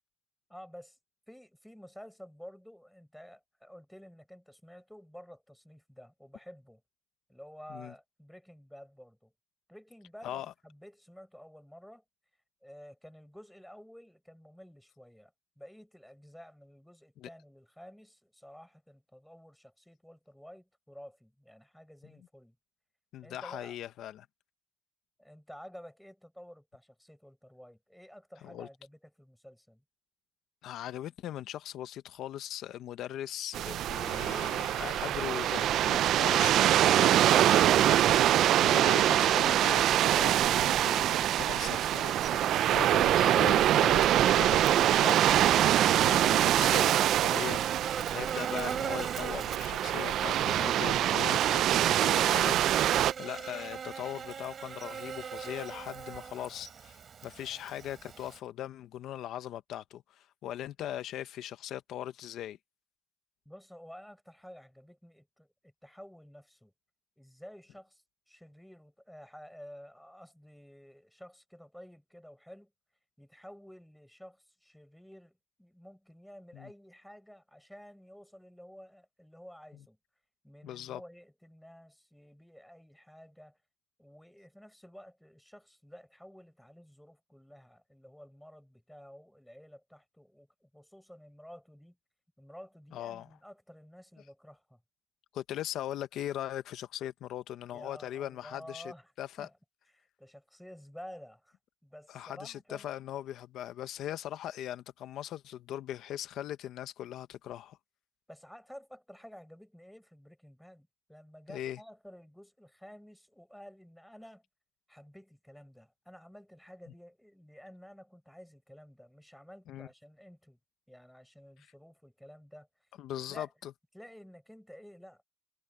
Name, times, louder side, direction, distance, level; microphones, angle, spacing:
voice 1, 0.5-1.0 1.3-6.8 7.3-9.3 9.7-12.0 12.6-22.6 23.2-23.8 25.2-29.8 63.5-66.7 67.2-72.7 73.2-80.0 80.4-83.6 84.0-92.0 92.4-94.8 97.7-99.1 99.4-99.5 100.0-102.9 108.3-114.4 114.9-120.6 120.9-122.7 123.1-123.5 123.9-125.2, equal, ahead, 7.1 m, -52 dB
voice 2, 10.2-10.5 17.2-17.3 23.1-24.3 28.4-28.7 30.6-52.9 53.2-62.6 76.5-76.7 80.6-81.0 92.9-93.3 95.3-98.9 99.2-99.5 102.1-107.8 111.5-111.8 119.7-119.9 123.0-123.7, left 12 dB, 80° left, 0.8 m, -40 dB
sound 1, 33.5-53.1, right 12 dB, 80° right, 0.4 m, -25 dB
Buzz, 41.7-58.4, right 7 dB, 50° right, 4.6 m, -41 dB
cardioid pair, 90°, 0 cm